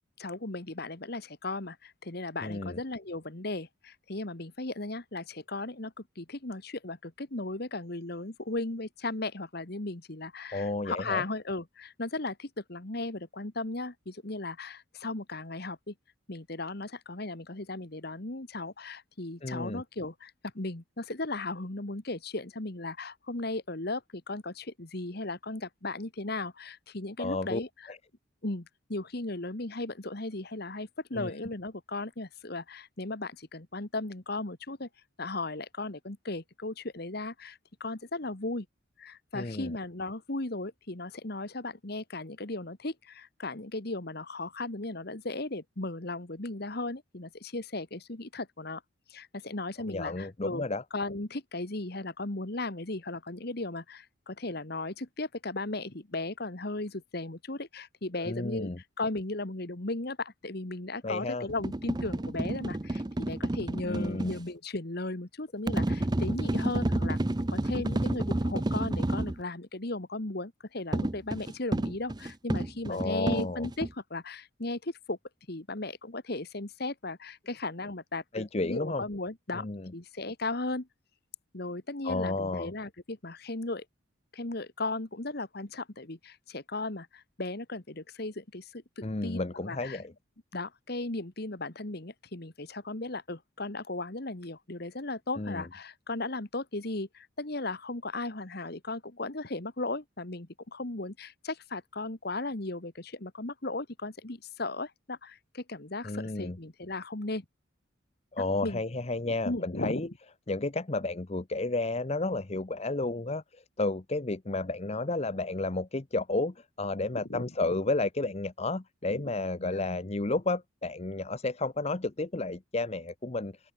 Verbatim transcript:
Cháu của mình thì bạn ấy vẫn là trẻ con mà, thế nên là bạn ấy có Ừm. rất là nhiều vấn đề. Thế nhưng mà mình phát hiện ra nhá, là trẻ con ấy, nó cực kỳ thích nói chuyện và cực kết nối với cả người lớn, phụ huynh, với cha mẹ hoặc là như mình chỉ là Ồ, họ vậy hả? hàng thôi ừ, nó rất là thích được lắng nghe và được quan tâm nhá. Ví dụ như là sau một cả ngày học đi, mình tới đón nó chẳng có ngày nào mình có thời gian mình đến đón cháu, thì cháu Ừm. nó, kiểu, gặp mình, nó sẽ rất là hào hứng, nó muốn kể chuyện cho mình là "Hôm nay ở lớp thì con có chuyện gì?" hay là "Con gặp bạn như thế nào?" Thì những cái lúc Ờ, vui đấy vậy. ừm, nhiều khi người lớn mình hay bận rộn hay gì, hay là hay phớt lờ những cái Ừm. lời nói của con ấy, nhưng mà thực sự là nếu mà bạn chỉ cần quan tâm đến con một chút thôi, và hỏi lại con để con kể cái câu chuyện đấy ra thì con sẽ rất là vui. Và khi Ừm. mà nó vui rồi ấy, thì nó sẽ nói cho bạn nghe cả những cái điều nó thích, cả những cái điều mà nó khó khăn, giống như là nó đã dễ để mở lòng với mình ra hơn ấy, thì nó sẽ chia sẻ cái suy nghĩ thật của nó. Nó sẽ nói cho Công mình là nhận, "Ừ, đúng rồi đó. con thích cái gì?" hay là "Con muốn làm cái gì?" hoặc là có những cái điều mà có thể là nói trực tiếp với cả ba mẹ thì bé còn hơi rụt rè một chút ấy, thì bé giống như Ừm. coi mình như là một người đồng minh á bạn. Tại vì mình đã Hay có được ha. cái lòng tin tưởng của bé rồi mà, thì bé có thể nhờ nhờ Ừm. mình chuyển lời một chút, giống như là tế nhị hơn hoặc là có thêm những cái người ủng hộ con để con được làm những cái điều mà con muốn. Có thể là lúc đấy ba mẹ chưa đồng ý đâu, nhưng mà khi mà nghe phân Ồ! tích hoặc là nghe thuyết phục ấy, thì ba mẹ cũng có thể xem xét và cái khả năng mà đạt được Lay những chuyển, điều đúng mà hông? con muốn đó, Ừm. thì sẽ cao hơn. Rồi tất nhiên là mình thấy Ồ! là cái việc mà khen ngợi khen ngợi con cũng rất là quan trọng, tại vì trẻ con mà, bé nó cần phải được xây dựng cái sự tự Ừm, tin mình hoặc cũng là thấy vậy. đó, cái niềm tin vào bản thân mình á, thì mình phải cho con biết là, ừ, con đã cố gắng rất là nhiều, điều đấy rất là tốt và là Ừm. con đã làm tốt cái gì. Tất nhiên là không có ai hoàn hảo thì con cũng vẫn có thể mắc lỗi, và mình thì cũng không muốn trách phạt con quá là nhiều về cái chuyện mà con mắc lỗi thì con sẽ bị sợ ấy. Đó, cái cảm giác sợ sệt Ừm. mình thấy là không nên. Đó, Ồ, mình hay hay hay nha. Mình ừm. thấy những cái cách mà bạn vừa kể ra á, nó rất là hiệu quả luôn á. Từ cái việc mà bạn nói đó là bạn là một cái chỗ, ờ, để mà tâm sự với lại cái bạn nhỏ, để mà, gọi là, nhiều lúc á, bạn nhỏ sẽ không có nói trực tiếp với lại cha mẹ của mình.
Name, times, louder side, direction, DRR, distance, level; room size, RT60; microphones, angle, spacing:
voice 1, 0.2-15.9 16.3-27.9 28.4-34.9 35.2-38.7 39.0-48.8 49.1-50.6 50.9-58.7 59.0-67.2 67.5-75.2 75.5-79.7 79.9-80.9 81.5-83.8 84.3-90.0 90.5-107.4 108.6-108.8 109.3-110.1 117.3-117.4 119.1-119.2 119.6-120.0, left 2 dB, 50° left, 1.7 m, -36 dB
voice 2, 2.4-2.8 10.5-11.2 19.4-19.8 27.2-27.6 27.9-28.0 31.1-31.3 39.3-39.7 49.9-50.8 58.2-58.8 61.0-61.5 63.9-64.4 72.9-73.7 78.3-79.0 79.5-79.9 82.0-82.7 89.0-90.1 95.4-95.6 106.0-106.6 108.3-110.1 110.5-123.6, left 2 dB, 30° left, 0.8 m, -32 dB
sound 1, 61.5-64.4 65.7-69.4 70.9-73.9, right 1 dB, 20° right, 0.6 m, -30 dB
open air
head